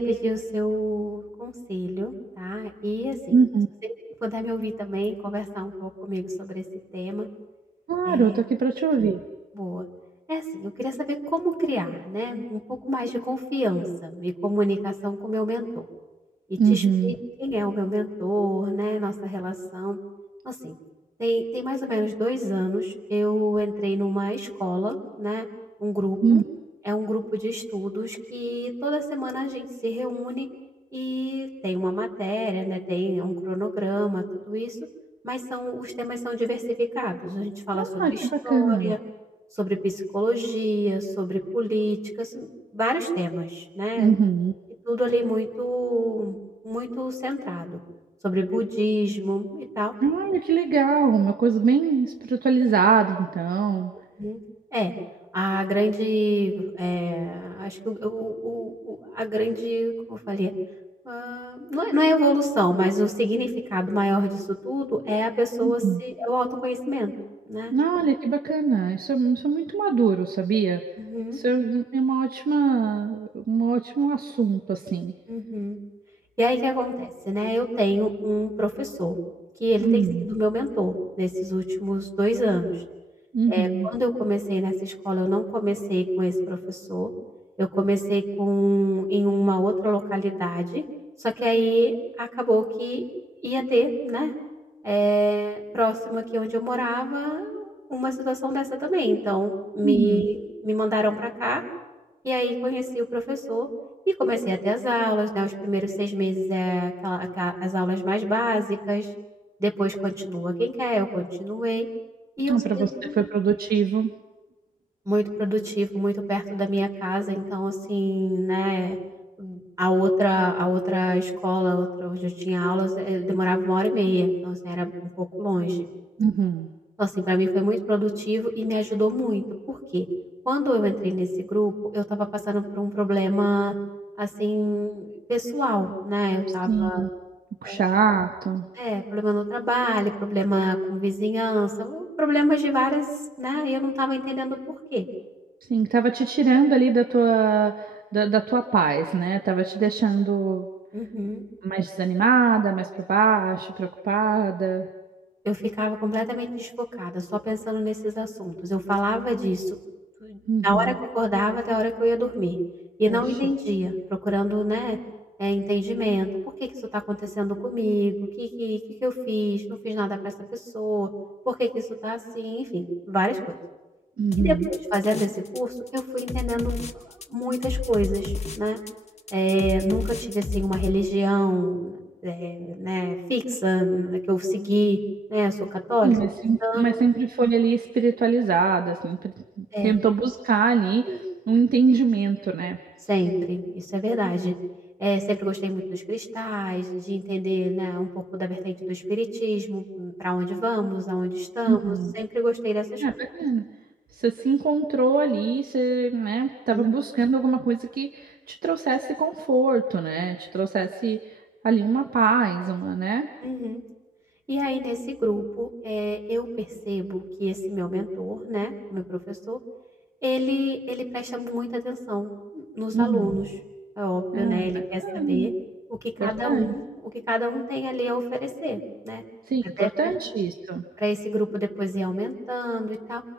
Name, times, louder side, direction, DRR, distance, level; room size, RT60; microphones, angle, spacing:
voice 1, 0.0-3.4 3.8-3.9 4.2-6.6 6.9-7.3 8.1-8.4 9.5-9.8 10.3-12.6 12.9-15.9 16.5-20.0 20.4-20.8 21.2-25.5 25.8-26.4 26.8-30.5 30.9-34.8 35.2-39.0 39.6-44.2 44.9-46.4 46.6-47.8 48.2-49.9 54.2-54.4 54.7-54.9 55.3-60.5 61.0-67.1 67.5-67.7 71.0-71.4 75.3-75.8 76.4-79.2 79.6-82.8 83.5-87.1 87.6-90.8 91.2-93.0 93.4-94.3 94.8-101.6 102.2-103.7 104.1-109.1 109.6-111.9 112.4-113.1 115.1-119.0 119.4-124.9 125.2-125.9 127.0-130.1 130.5-133.7 134.2-137.1 137.6-137.8 138.8-143.1 143.4-144.6 144.9-145.1 150.9-151.4 155.4-159.8 160.2-162.6 163.0-165.0 165.4-166.3 166.6-171.1 171.5-173.4 174.4-178.8 179.3-182.0 182.2-185.0 185.3-186.2 186.6-187.0 189.7-190.0 191.1-191.2 193.1-194.5 195.0-203.3 206.7-206.9 213.4-213.8 214.5-219.6 220.2-223.5 224.0-225.5 225.9-229.2 229.8-230.2 231.0-233.2, equal, 20° right, 0 dB, 3.8 m, -26 dB
voice 2, 3.3-3.7 7.9-9.2 16.6-17.1 26.2-26.4 37.7-38.9 44.0-44.5 50.0-53.9 65.6-66.0 67.7-70.8 71.3-75.1 79.8-80.3 83.3-83.9 99.8-100.3 112.5-112.9 113.2-114.1 126.2-126.7 136.7-137.1 137.6-138.7 145.7-150.7 151.6-154.9 160.5-161.0 163.1-163.4 174.2-174.7 186.0-192.8 201.6-202.1 203.0-203.1 203.4-203.7 204.1-213.3 222.9-223.4 224.3-225.5 226.2-226.7 229.5-230.8, right 5 dB, 85° right, 6 dB, 1.2 m, -23 dB
sound 1, 174.3-175.6 175.9-180.9, left 4 dB, 50° left, 1.4 m, -31 dB
28.0 x 28.0 x 6.1 m, 1.2 s
wide cardioid pair, 120°, 15 cm